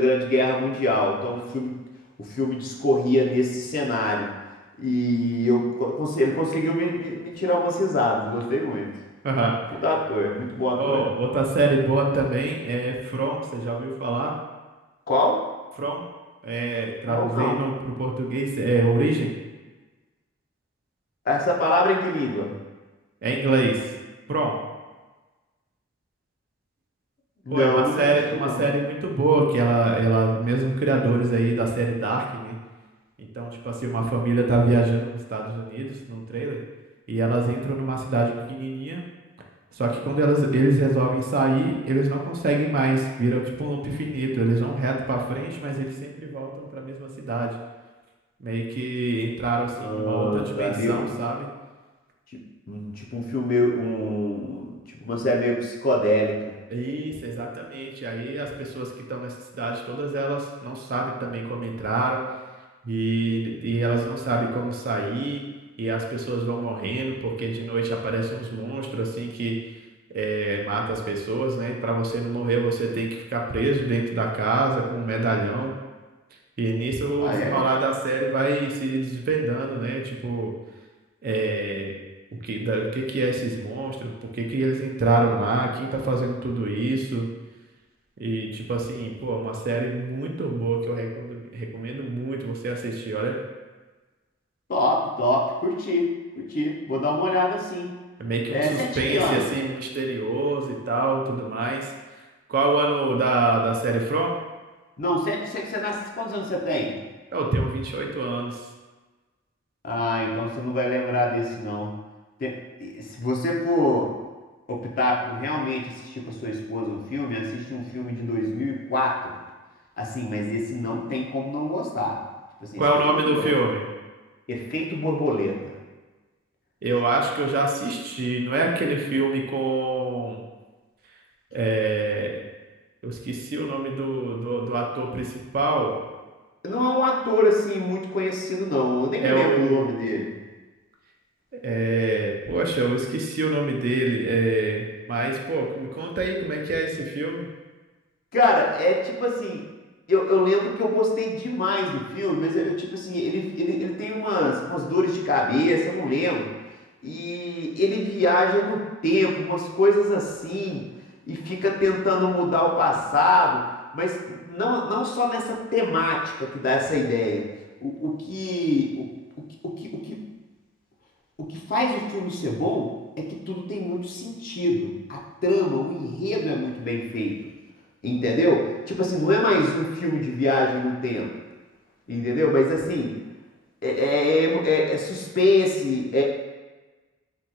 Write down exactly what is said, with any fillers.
Grande Guerra Mundial. Então o filme, o filme discorria nesse cenário. E eu consegui, conseguiu me, me tirar umas risadas, gostei muito. Uhum. Muito ator, muito bom ator. Oh, outra série boa também é From, você já ouviu falar? Qual? From, é, traduzindo para o português, é Origem. Essa palavra é em que língua? É em inglês. From. Pô, é uma série, uma série muito boa, que ela, ela, mesmo criadores aí da série Dark, né? Então, tipo assim, uma família tá viajando nos Estados Unidos, num trailer, e elas entram numa cidade pequenininha, só que quando elas, eles resolvem sair, eles não conseguem mais, viram tipo um loop infinito, eles vão reto pra frente, mas eles sempre voltam pra mesma cidade. Meio que entraram assim numa outra dimensão, sabe? Tipo, tipo um filme, um, tipo uma série meio psicodélica. Isso, exatamente. Aí as pessoas que estão nessa cidade, todas elas não sabem também como entraram e, e elas não sabem como sair e as pessoas vão morrendo porque de noite aparecem uns monstros assim que é, matam as pessoas, né? Para você não morrer você tem que ficar preso dentro da casa com um medalhão e nisso o ah, desenrolar é. da série vai se desvendando, né? Tipo, é... O que, da, o que que é esses monstros, por que que eles entraram lá, quem tá fazendo tudo isso. E tipo assim, pô, uma série muito boa que eu recomendo, recomendo muito você assistir, olha. Top, top, curti, curti. Vou dar uma olhada sim. É meio que um é suspense assim, misterioso e tal, tudo mais. Qual é o ano da, da série From? Não, sei, sei que você nasce, quantos anos você tem? Eu tenho vinte e oito anos. Ah, então você não vai lembrar desse não. Se você for optar por realmente assistir com a sua esposa um filme, assiste um filme de dois mil e quatro, assim, mas esse não tem como não gostar. Tipo assim, qual é o nome do filme? Efeito Borboleta. Eu acho que eu já assisti, não é aquele filme com... É, eu esqueci o nome do, do, do ator principal. Não é um ator assim muito conhecido não, eu nem é lembro o nome dele. É, poxa, eu esqueci o nome dele, é, mas, pô, me conta aí como é que é esse filme. Cara, é tipo assim, eu, eu lembro que eu gostei demais do filme, mas eu, tipo assim, ele, ele, ele tem umas, umas dores de cabeça, eu não lembro, e ele viaja no tempo, umas coisas assim, e fica tentando mudar o passado, mas não, não só nessa temática que dá essa ideia, o, o que... O, o, o, o, o que O que faz o filme ser bom é que tudo tem muito sentido. A trama, o enredo é muito bem feito. Entendeu? Tipo assim, não é mais um filme de viagem no tempo. Entendeu? Mas assim, é, é, é, é suspense, é,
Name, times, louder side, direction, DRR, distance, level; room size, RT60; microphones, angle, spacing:
voice 1, 0.0-1.7 2.2-4.3 4.8-8.9 9.8-11.0 15.1-15.4 17.1-17.6 21.3-22.5 27.5-27.9 28.3-28.6 49.8-51.1 52.7-54.7 55.0-56.5 77.2-77.6 94.7-97.9 98.5-99.5 105.0-107.0 109.8-111.9 112.4-112.5 112.8-114.1 114.7-119.2 120.0-122.2 122.6-123.4 124.5-125.7 136.6-140.3 148.3-149.6 150.1-156.5 157.0-160.8 161.3-163.6 163.9-167.5 167.8-169.1 169.6-170.2 171.4-172.9 173.2-177.3 178.0-181.3 182.1-183.1 183.8-186.2, left 1 dB, 45° left, 0 dB, 0.5 m, -24 dB
voice 2, 9.2-9.5 10.7-14.3 15.8-16.0 16.4-19.3 23.2-23.8 24.3-24.6 27.5-32.6 33.2-36.6 37.1-39.0 39.8-47.5 48.4-51.5 56.7-62.2 62.8-65.4 65.8-69.6 70.1-75.7 76.6-80.5 81.2-81.9 82.4-87.3 88.2-93.4 98.2-101.9 102.5-104.3 107.3-108.6 122.8-123.8 126.8-130.4 131.5-132.4 133.0-136.0 139.2-140.0 141.5-147.5, right 2 dB, 50° right, 1 dB, 0.4 m, -25 dB
3.6 x 2.2 x 2.8 m, 1.2 s
head